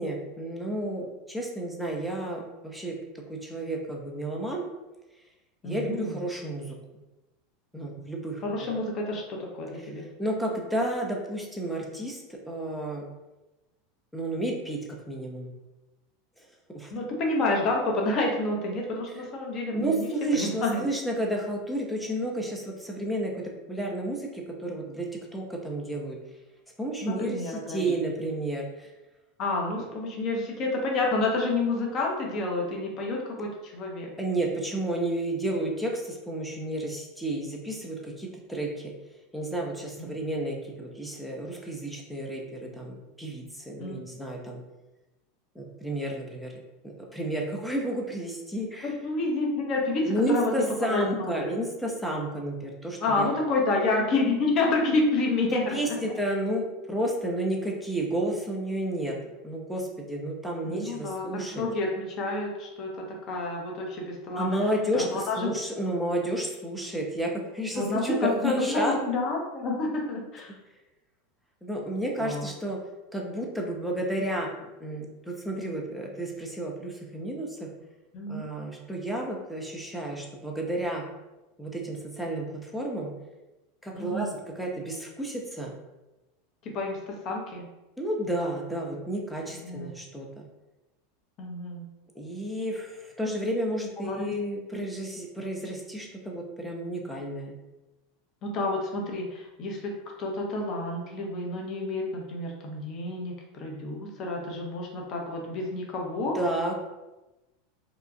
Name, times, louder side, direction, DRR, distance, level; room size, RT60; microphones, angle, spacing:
voice 1, 0.0-2.9 3.3-4.6 5.6-6.8 7.7-8.4 9.8-9.9 10.2-13.1 14.1-14.8 15.1-15.5 16.7-16.9 19.7-23.4 23.7-26.2 26.8-28.9 29.8-29.9 34.2-38.9 39.3-44.6 45.5-46.6 47.1-48.9 50.0-53.3 55.5-59.1 59.4-61.6 64.4-68.9 71.6-72.8 73.1-74.5 74.8-77.7 78.3-81.0 81.6-83.1 83.8-85.7 88.0-90.3 92.1-97.5 106.3-106.8, right 1 dB, ahead, -1 dB, 0.6 m, -31 dB
voice 2, 5.6-6.2 8.4-10.1 16.9-20.8 27.0-27.8 29.4-34.1 43.8-44.0 48.8-50.5 50.9-51.3 53.0-56.0 60.6-64.6 64.9-65.5 67.7-70.5 72.2-72.5 78.1-78.5 83.9-84.3 86.6-87.7 89.6-89.9 91.4-91.8 94.0-94.3 98.4-106.4, left 2 dB, 45° left, 0 dB, 0.7 m, -29 dB
2.8 x 2.3 x 2.6 m, 1.0 s
hypercardioid pair, 105°, 0 cm